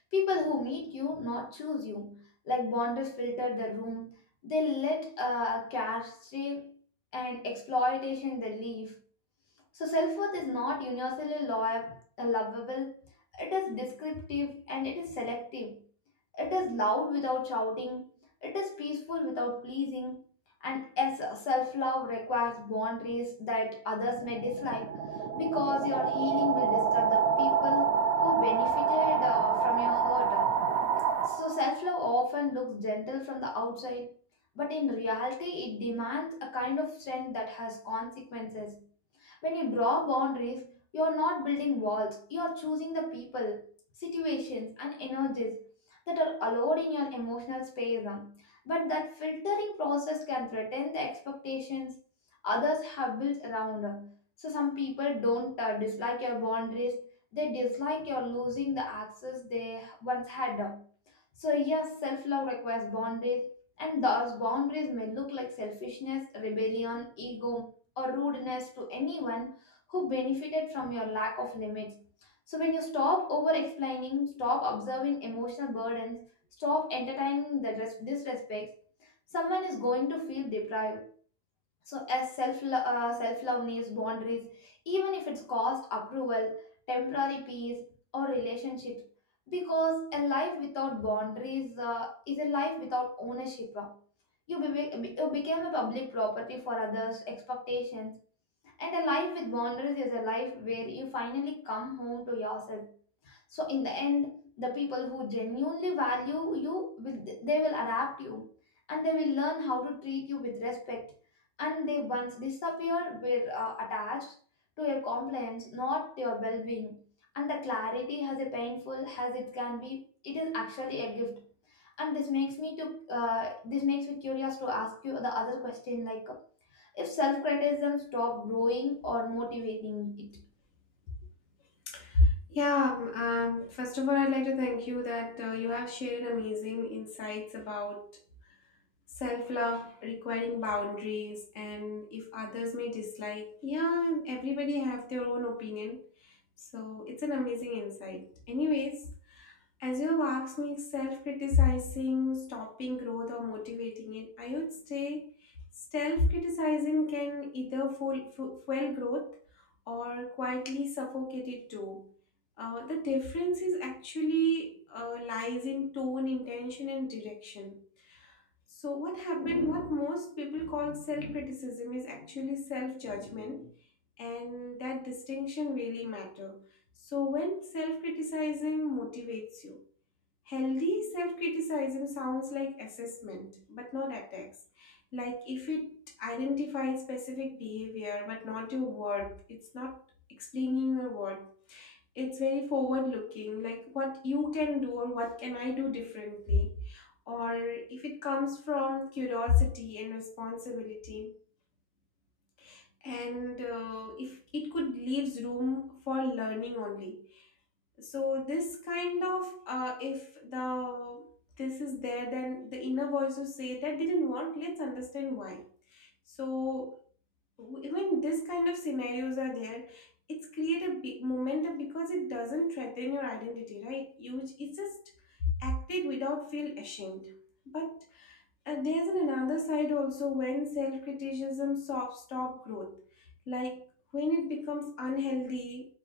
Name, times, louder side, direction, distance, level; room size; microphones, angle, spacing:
voice 1, 0.1-4.2 4.4-6.7 7.1-8.9 9.7-12.9 13.4-15.8 16.4-18.0 18.4-20.2 20.6-24.9 25.3-30.5 31.3-34.1 34.6-38.8 39.2-43.6 44.0-45.6 46.1-48.4 48.7-51.9 52.4-54.1 54.4-57.1 57.3-60.8 61.4-67.7 68.0-69.6 69.9-72.0 72.5-76.3 76.6-78.7 79.3-81.0 81.9-86.6 86.9-87.8 88.1-89.0 89.5-93.9 94.5-98.1 98.8-102.9 103.3-104.3 104.6-108.5 108.9-111.0 111.6-114.3 114.8-117.0 117.4-121.4 122.0-126.4 126.9-130.3, left 2 dB, 80° left, 1.7 m, -32 dB
sound 1, 24.1-31.9, right 6 dB, 70° right, 0.9 m, -27 dB
voice 2, 131.9-138.1 139.2-146.3 146.7-149.5 149.8-155.5 155.9-159.4 159.9-162.1 162.6-168.3 168.8-173.7 174.2-176.6 177.0-179.8 180.5-184.5 184.8-190.0 190.4-201.3 202.6-207.4 208.0-211.3 211.6-215.6 215.9-217.0 217.6-225.0 225.6-227.3 227.7-228.4 228.7-233.0 233.5-233.8 234.1-235.8, left 2 dB, 55° left, 1.2 m, -33 dB
4.5 x 3.1 x 2.7 m
omnidirectional pair, 1.8 m